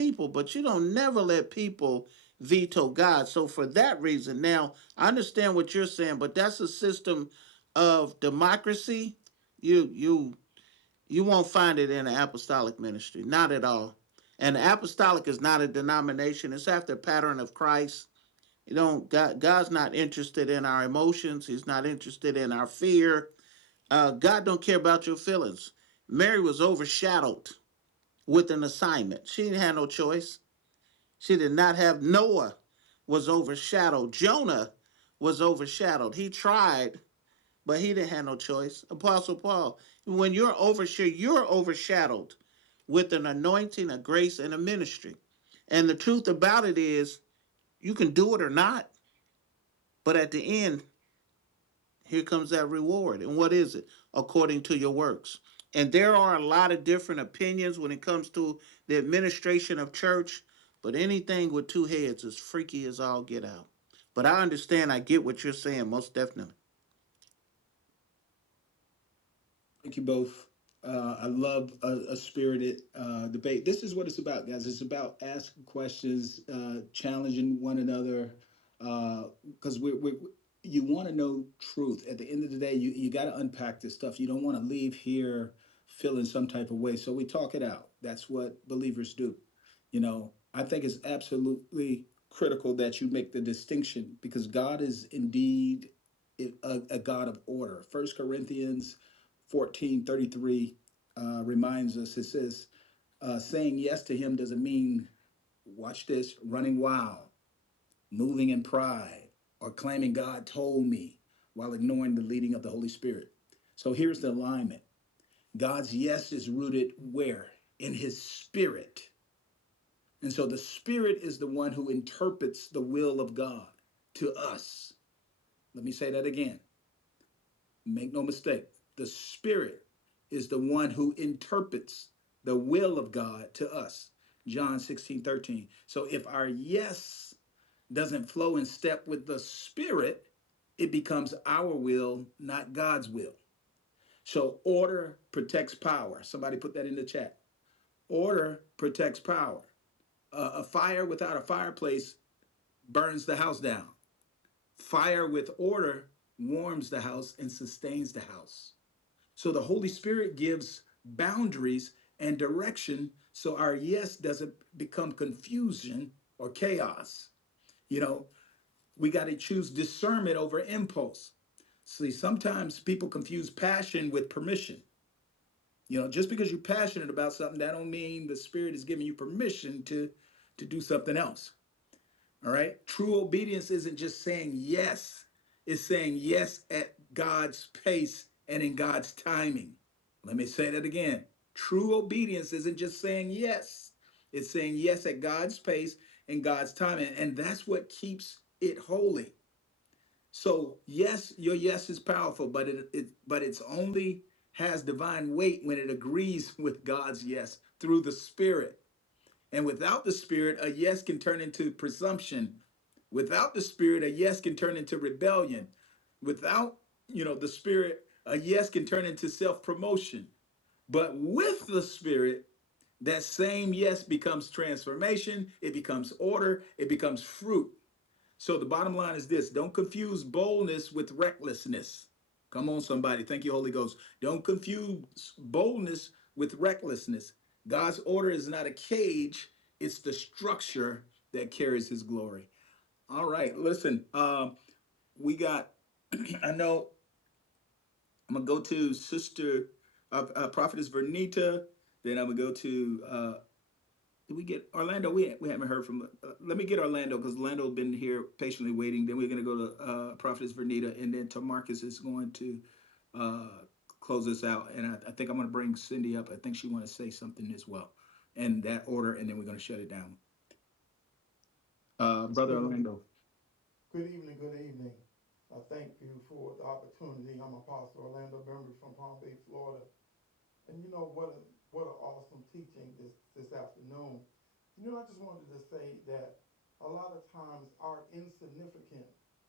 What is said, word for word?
people, but you don't never let people veto God. So for that reason, now I understand what you're saying, but that's a system of democracy. You you you won't find it in an apostolic ministry, not at all. And the apostolic is not a denomination. It's after a pattern of Christ. You don't God, God's not interested in our emotions. He's not interested in our fear. Uh, God don't care about your feelings. Mary was overshadowed with an assignment. She didn't have no choice. She did not have. Noah was overshadowed. Jonah was overshadowed. He tried, but he didn't have no choice. Apostle Paul, when you're overshadowed, you're overshadowed with an anointing, a grace, and a ministry. And the truth about it is, you can do it or not, but at the end, here comes that reward. And what is it? According to your works. And there are a lot of different opinions when it comes to the administration of church, but anything with two heads is freaky as all get out. But I understand, I get what you're saying, most definitely. Thank you both. Uh, I love a, a spirited uh, debate. This is what it's about, guys. It's about asking questions, uh, challenging one another, because uh, we, we, you want to know truth. At the end of the day, you, you got to unpack this stuff. You don't want to leave here feeling some type of way. So we talk it out. That's what believers do. You know, I think it's absolutely critical that you make the distinction, because God is indeed a, a God of order. First Corinthians fourteen thirty-three uh, reminds us, it says, uh, saying yes to him doesn't mean, watch this, running wild, moving in pride, or claiming God told me while ignoring the leading of the Holy Spirit. So here's the alignment. God's yes is rooted where? In his spirit. And so the spirit is the one who interprets the will of God to us. Let me say that again. Make no mistake. The spirit is the one who interprets the will of God to us. John sixteen thirteen. So if our yes doesn't flow in step with the spirit, it becomes our will, not God's will. So order protects power. Somebody put that in the chat. Order protects power. Uh, a fire without a fireplace burns the house down. Fire with order warms the house and sustains the house. So the Holy Spirit gives boundaries and direction so our yes doesn't become confusion or chaos. You know, we got to choose discernment over impulse. See, sometimes people confuse passion with permission. You know, just because you're passionate about something, that don't mean the Spirit is giving you permission to, to do something else. All right? True obedience isn't just saying yes. It's saying yes at God's pace and in God's timing. Let me say that again. True obedience isn't just saying yes. It's saying yes at God's pace and God's timing. And that's what keeps it holy. So yes, your yes is powerful, but it, it but it's only has divine weight when it agrees with God's yes through the Spirit. And without the Spirit, a yes can turn into presumption. Without the Spirit, a yes can turn into rebellion. Without, you know, the Spirit, a yes can turn into self-promotion. But with the Spirit, that same yes becomes transformation, it becomes order, it becomes fruit. So the bottom line is this: don't confuse boldness with recklessness. Come on, somebody. Thank you, Holy Ghost. Don't confuse boldness with recklessness. God's order is not a cage, it's the structure that carries his glory. All right, listen, um, we got, I know, I'm going to go to Sister uh, uh, Prophetess Vernita, then I'm going to go to, uh, did we get Orlando? We, we haven't heard from, uh, let me get Orlando, because Orlando has been here patiently waiting. Then we're going to go to uh, Prophetess Vernita, and then Tamarcus is going to uh, close us out. And I, I think I'm going to bring Cindy up. I think she wants to say something as well. In that order, and then we're going to shut it down. Uh, Brother Orlando. Good evening, good evening. I thank you for the opportunity. I'm Apostle Orlando Bembry from Palm Bay, Florida. And you know, what a, what an awesome teaching this, this afternoon. You know, I just wanted to say that a lot of times our insignificance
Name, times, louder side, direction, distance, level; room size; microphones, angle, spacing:
voice 1, 0.0-2.0 2.4-4.7 5.0-7.3 7.8-9.1 9.6-10.4 11.1-13.9 14.4-18.0 18.7-23.2 23.9-25.7 26.1-27.5 28.3-30.4 31.2-32.5 33.1-34.7 35.2-36.9 37.7-39.7 40.1-42.3 42.9-45.1 45.7-47.2 47.8-48.8 50.1-50.8 52.1-53.8 54.1-55.4 55.7-58.6 58.9-60.4 60.8-63.6 64.2-66.5, right 6 dB, 50° right, 0.3 m, -26 dB
voice 2, 69.8-70.4 70.8-78.4 78.8-80.3 80.6-85.5 85.9-89.4 89.9-92.0 92.3-95.9 96.4-99.0 99.5-100.7 101.2-102.6 103.2-105.1 105.7-107.3 108.1-109.3 109.6-111.1 111.6-113.3 113.8-114.8 115.5-119.1 120.2-123.7 124.1-124.9 125.7-126.6 127.9-128.7 129.0-129.8 130.3-132.1 132.4-134.1 134.5-137.3 137.9-140.2 140.8-143.3 144.3-147.3 148.1-149.6 150.3-152.1 152.9-153.9 154.8-156.0 156.4-158.7 159.4-161.9 162.2-166.1 166.4-167.3 167.9-168.2 169.0-171.3 171.9-174.8 175.9-180.1 180.6-181.5 182.4-185.2 185.7-189.7 190.2-191.2 191.6-193.9 194.3-199.3 200.3-204.2 204.5-208.7 209.5-212.6 213.1-215.7 216.2-216.7 217.1-218.0 218.3-220.3 220.9-222.4 223.0-227.7 228.4-232.0 232.5-236.1 236.4-237.3 237.7-239.5 239.8-241.0 241.3-242.4 243.1-244.5 245.2-245.7 246.1-246.9 248.3-249.7 250.1-251.6 252.0-253.4 254.3-262.7 263.1-263.7 264.0-267.9 268.4-270.2 272.0-273.0, left 2 dB, 25° left, 0.5 m, -32 dB
voice 3, 272.5-272.8 273.9-275.0 275.5-279.9 280.6-284.2 284.8-286.3 286.8-289.1, left 1 dB, 55° left, 2.1 m, -45 dB
8.3 x 3.9 x 3.7 m
head